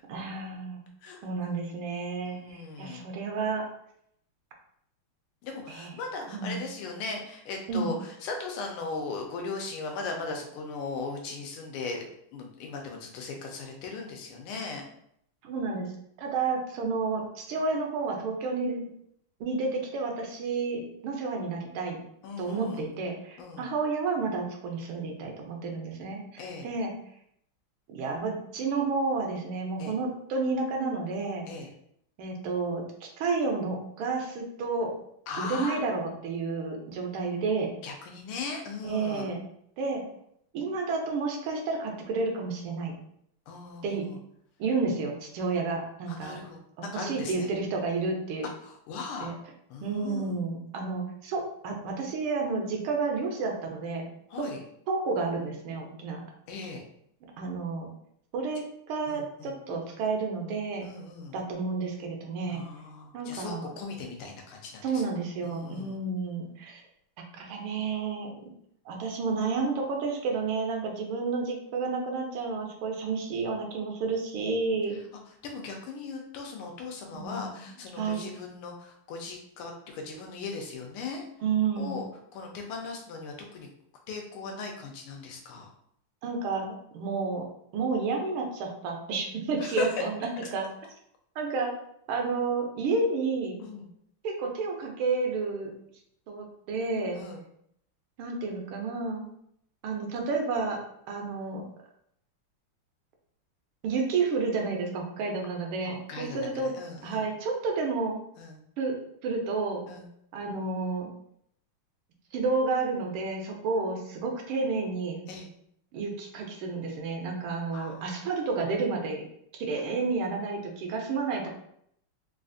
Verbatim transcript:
ああ、そうなんですね。いや、それは、でも、まえだあれでーうん、すよね。えっと、うん、佐藤さんのご両親はまだまだそこのお家に住んで、もう今でもずっと生活されてるんですよね。そうなんです。ただ、その、父親の方は東京に、に出てきて私の世話になりたいうんと思っていて、うん。うん。母親はまだそこに住んでいたいと思ってるんですね。ええ、で、いや、うちの方はですね、もうええ、本当に田舎なので、ええ。えっと、機会を逃すと売れないああ、だろうっていう状態で、逆にね。うん。うん。えーで、今だともしかしたら買ってくれるかもしれないってあ言うんですよ、父親が。なんあ、なか、るほど。なんかあ欲しいって言っるんですね。てる人がいるってあ、わ言って。あ。ううーん。ーん、あの、そ、あ、私、あの、実家が漁師だったので、と、はい。倉庫があるんですね、大きな。ええ。あの、それがちょっうんうん。と使えるので、うんうん。だと思うんですけれどね。ああ。じゃあ、倉庫なんか、込みでみたいな感じなんでそうなんすか？うですよ。うーん。ん。だからね、私も悩むとこですけどね、なんか自分の実家がなくなっちゃうのはすごい寂しいような気もするし、あ、でも逆に言うと、そのお父様は、うん、そのごはい。自分のご実家っていうか自分の家ですよね。うを、ん。この手放すのには特に抵抗はない感じなんですか？なんか、もう、もう嫌になっちゃったっていうんですよ。なんていうか、なんか、あの、家にうん、結構手をかける人って、うん、なんていうのかな。あの、例えば、あの、雪降るじゃないですか、北海道なの北で。そう海道だから、すると、うん、はい、ちょっとでもうん、ふ降ると、うん、あの、指導があるので、そこをすごく丁寧にええ、雪かきするんですね。なんかあの、アスファルトが出るまで綺麗にやらないと気が済まないと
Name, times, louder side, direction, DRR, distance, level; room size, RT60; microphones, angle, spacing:
voice 1, 0.1-0.8 1.2-3.6 5.7-5.9 6.3-6.6 7.7-7.9 15.4-15.9 16.2-18.9 19.4-22.0 22.4-26.9 27.9-31.5 32.2-34.9 35.4-37.7 38.8-39.4 39.8-40.0 40.5-42.9 43.8-44.0 44.6-46.4 46.8-48.5 49.2-49.3 49.8-54.1 54.4-54.5 54.9-56.2 57.4-57.9 58.3-60.9 61.3-62.6 63.1-63.6 64.8-66.8 67.3-68.3 68.8-75.0 77.1-77.6 78.0-78.3 81.4-82.0 86.2-87.5 87.7-90.1 90.5-90.7 91.3-91.7 92.1-93.6 94.2-95.7 96.3-97.2 98.2-99.3 99.8-100.8 101.1-101.6 103.8-106.7 107.0-108.2 108.8-108.9 109.2-109.8 110.3-111.1 112.3-115.2 115.9-119.2 119.5-121.5, right 4 dB, 75° right, 2 dB, 1.5 m, -31 dB
voice 2, 2.2-3.1 5.4-12.1 12.3-14.8 22.2-22.9 23.4-23.7 26.4-26.7 29.8-29.9 31.5-31.7 35.3-35.8 37.8-39.3 43.5-44.2 46.1-46.6 46.9-47.5 48.6-49.3 49.7-50.3 54.3-54.6 56.5-56.8 59.1-59.5 60.8-61.4 62.5-65.0 65.4-66.0 75.4-81.2 81.8-82.1 82.3-83.7 84.1-85.7 89.6-89.9 93.6-93.9 97.1-97.4 105.8-107.3 108.4-108.6 109.9-110.1 115.3-115.5 117.7-118.0, left 4 dB, 85° left, 2 dB, 1.5 m, -38 dB
4.0 x 2.4 x 2.5 m, 0.71 s
omnidirectional pair, 2.4 m